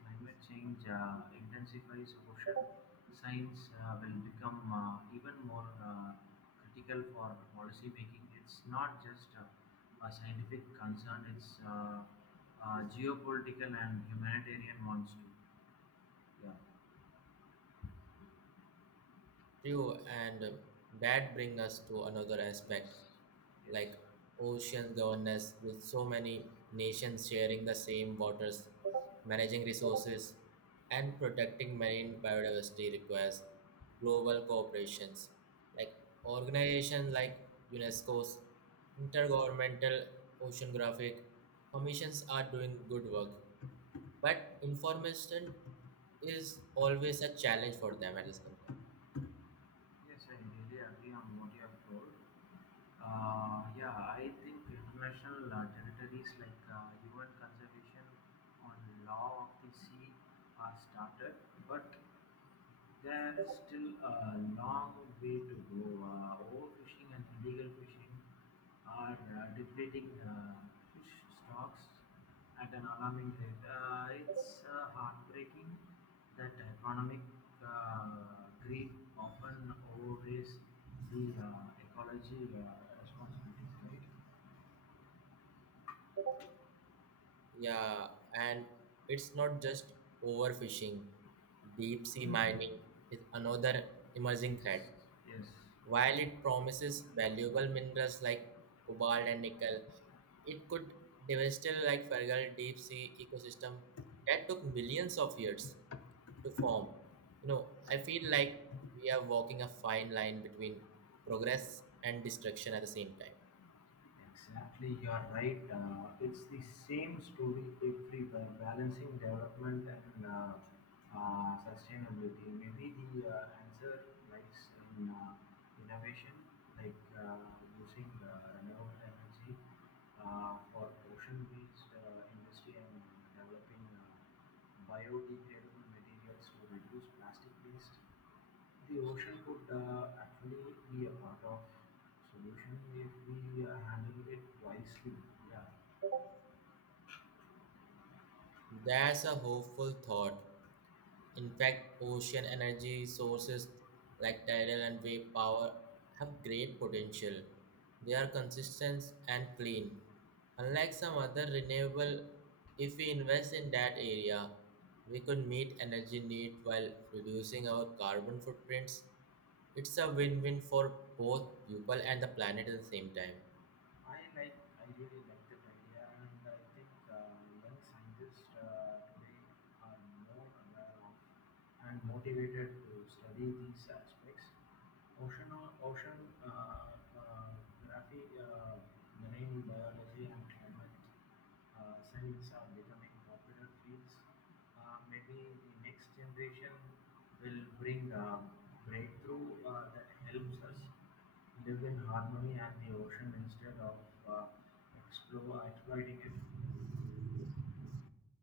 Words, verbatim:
climate change uh, intensifies ocean science uh, will become uh, even more uh, critical for policy making. It's not just uh, a scientific concern; it's uh, uh, geopolitical and humanitarian ones too. Yeah. True, and uh, that brings us to another aspect like Yes. ocean governance with so many nations sharing the same waters, managing resources, and protecting marine biodiversity requires global cooperations. Like organizations like UNESCO's Intergovernmental Oceanographic Commissions are doing good work, but information is always a challenge for them at the same time. Yes, I really agree on what you have told. Uh, yeah, I think international uh, territories like uh, U N Conservation on Law of the Sea are started, but there is still a long way to go. Uh, overfishing and illegal fishing are uh, depleting uh, fish stocks at an alarming rate. Uh, it's uh, heartbreaking that economic uh, greed often outweighs the uh, ecology uh, responsibilities, right? Yeah, and it's not just overfishing. Deep sea mining is another emerging threat. Yes. While it promises valuable minerals like cobalt and nickel, it could devastate like fragile deep sea ecosystem that took millions of years to form. You know, I feel like we are walking a fine line between progress and destruction at the same time. Exactly, you are right. Uh, it's the same story everywhere, balancing development and uh, uh, sustainability. Maybe the uh, answer lies in uh, innovation, like uh, using uh, renewable energy uh, for ocean-based uh, industry and developing uh, biodegradable materials to reduce plastic waste. The ocean could uh, actually be a part of solution if we uh, handle it wisely. Yeah. That's a hopeful thought. In fact, ocean energy sources like tidal and wave power have great potential. They are consistent and clean. Unlike some other renewable, if we invest in that area, we could meet energy need while reducing our carbon footprints. It's a win-win for both people and the planet at the same time. I like, I really like that idea, and I think uh, young scientists uh, today are more aware of and motivated to study these aspects. Ocean, ocean uh, uh, graphy, uh, marine biology, and climate uh, science are becoming popular fields. Uh, maybe the next generation will bring a breakthrough uh, that helps us live in harmony and the ocean instead of uh, explore, exploiting it.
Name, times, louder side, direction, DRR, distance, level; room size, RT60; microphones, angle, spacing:
voice 1, 0.5-2.0 3.2-3.5 3.7-5.0 5.2-6.1 6.9-7.9 8.7-8.9 10.0-11.4 11.6-12.0 12.6-15.0 16.4-16.5 22.7-22.8 49.2-49.3 50.4-51.5 51.9-52.1 53.0-55.7 56.0-56.2 56.7-56.9 57.2-57.3 58.6-58.7 59.1-59.5 60.6-60.7 61.0-61.3 61.7-61.8 63.0-63.4 63.7-64.9 65.2-66.7 67.1-67.7 68.9-70.6 71.5-71.7 72.6-74.2 74.6-75.8 76.4-77.2 77.6-78.2 78.6-78.8 79.2-80.4 81.1-81.7 82.0-82.7 92.2-92.6 94.5-94.6 95.3-95.4 114.5-116.6 116.9-120.6 121.1-123.5 123.8-124.0 124.3-124.4 124.9-125.3 125.9-126.1 126.8-127.4 128.2-128.8 129.5-129.6 130.2-130.9 131.3-131.5 132.0-132.2 133.5-133.6 134.9-135.4 136.7-136.8 137.2-137.3 138.9-140.1 140.4-141.6 142.4-145.2 145.5-145.6 174.1-174.5 175.1-175.2 176.0-176.1 176.5-176.6 177.1-177.3 178.6-179.0 181.8-183.0 183.4-183.5 183.9-184.0 185.2-187.5 187.9-188.8 189.3-190.3 191.8-192.6 194.9-195.0 195.3-195.4 196.4-196.5 197.4-198.5 198.9-199.9 200.3-200.4 201.7-204.0 204.3-204.5 205.3-206.3, left 5 dB, 75° left, 13 dB, 0.6 m, -44 dB
voice 2, 19.6-20.6 20.9-22.9 23.7-24.0 24.4-30.3 30.9-33.4 34.0-35.3 35.7-35.9 36.2-37.4 37.7-38.4 39.0-40.1 40.4-41.1 41.7-43.4 44.2-45.5 46.2-48.6 63.4-63.6 74.3-74.4 80.9-81.1 83.1-84.2 86.2-86.4 87.5-88.7 89.1-89.9 90.2-91.1 91.6-92.8 93.1-93.9 94.1-94.8 95.9-98.4 98.9-99.9 100.4-100.9 101.2-103.8 104.3-105.7 106.4-106.8 107.4-108.6 108.9-110.8 111.3-113.3 146.0-146.3 148.7-150.4 151.4-153.7 154.2-155.8 156.2-157.5 158.0-160.0 160.6-162.2 162.8-164.5 165.1-169.0 169.8-173.4 200.2-200.6 206.5-208.0, right 6 dB, 55° right, 14 dB, 0.5 m, -38 dB
12.5 x 9.4 x 2.6 m, 0.86 s
head